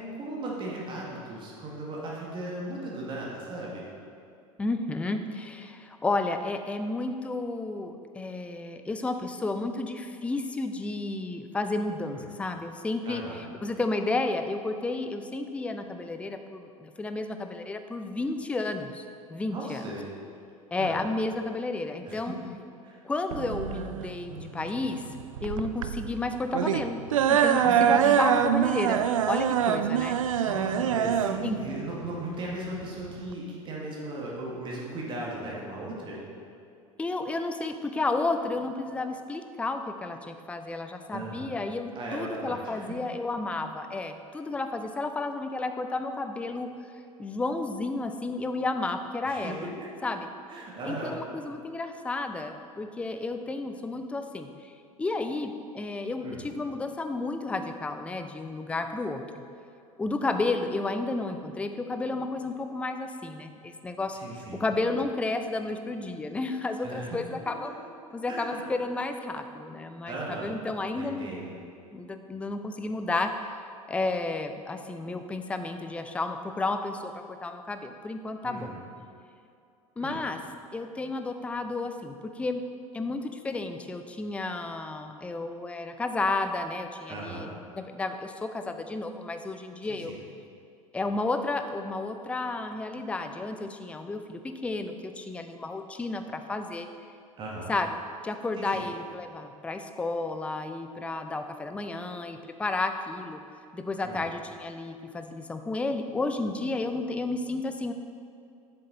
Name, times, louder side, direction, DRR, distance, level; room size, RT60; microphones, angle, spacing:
voice 1, 0.0-3.9 12.1-12.2 13.0-13.5 19.5-20.0 20.8-21.0 22.1-22.2 22.8-23.0 27.6-28.1 29.6-29.7 30.4-36.2 41.1-41.5 41.9-42.8 49.3-49.6 50.5-51.2 56.2-56.4 64.1-64.6 66.8-67.2 68.3-68.6 70.1-70.5 71.0-71.5 78.4-78.8 80.0-80.2 87.1-87.5 89.9-90.1 97.4-97.7 98.6-98.8 104.0-104.2, right 2 dB, 25° right, -4 dB, 1.7 m, -37 dB
voice 2, 4.6-19.0 19.3-20.0 20.7-22.3 23.0-25.0 25.4-27.0 27.3-29.0 29.3-30.2 31.4-31.6 37.0-46.7 47.2-49.7 50.0-50.3 50.8-54.7 55.0-59.2 60.0-64.2 64.6-67.7 68.1-71.3 71.9-73.5 73.9-78.7 80.0-80.4 80.7-82.6 82.9-90.1 90.9-96.9 97.7-103.4 103.7-107.9, left 2 dB, 5° left, 7 dB, 0.4 m, -32 dB
Kalyani - Vali, 23.3-33.3, right 9 dB, 70° right, 0.4 m, -25 dB
7.6 x 7.0 x 4.0 m, 2.5 s
figure-of-eight pair, 80°, 18 cm